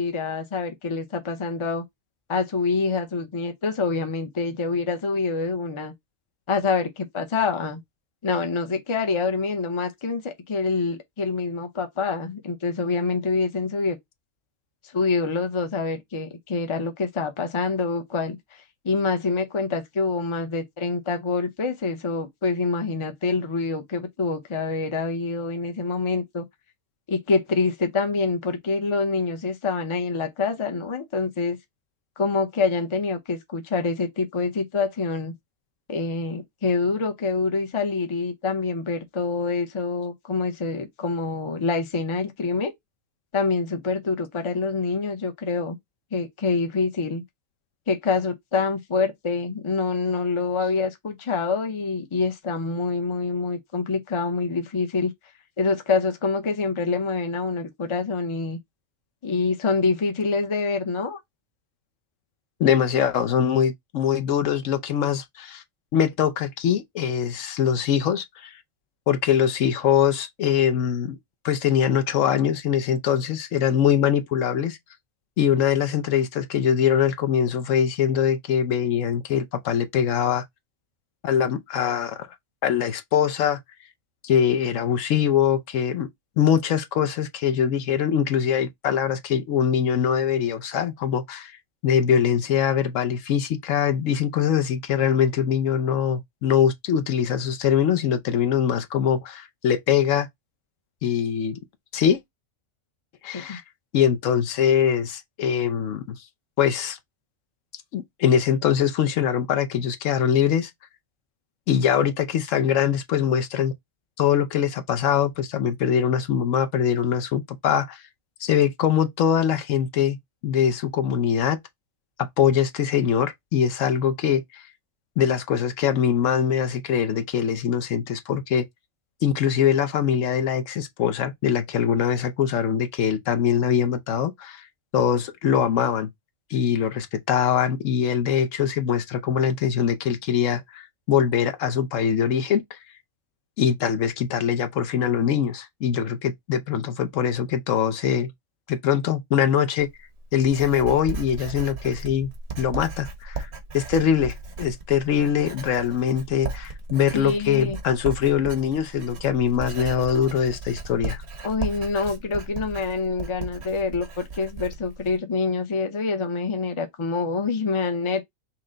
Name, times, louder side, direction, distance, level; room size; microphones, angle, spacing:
voice 1, 0.0-1.8 2.3-5.9 6.5-7.8 8.2-14.0 14.9-26.5 27.1-31.6 32.2-35.3 35.9-42.7 43.3-45.8 46.1-47.2 47.9-55.1 55.6-58.6 59.2-61.2 103.3-103.6 157.1-157.8 161.4-168.2, left 4 dB, 30° left, 0.6 m, -26 dB
voice 2, 62.6-65.6 65.9-68.5 69.1-71.2 71.4-74.8 75.4-80.4 81.2-82.3 82.6-83.6 84.2-86.1 86.4-91.6 91.8-100.3 101.0-101.6 101.9-102.2 103.2-103.6 103.9-106.1 106.6-107.0 107.9-110.7 111.7-113.7 114.2-118.0 118.4-120.2 120.4-121.6 122.2-124.6 125.2-128.6 129.2-134.7 134.9-136.1 136.5-142.8 143.6-148.3 148.7-149.9 150.3-152.3 152.6-153.5 153.7-161.2, left 8 dB, 70° left, 1.0 m, -22 dB
Writing, 149.8-165.2, right 4 dB, 55° right, 1.1 m, -36 dB
5.8 x 2.1 x 3.7 m
omnidirectional pair, 1.4 m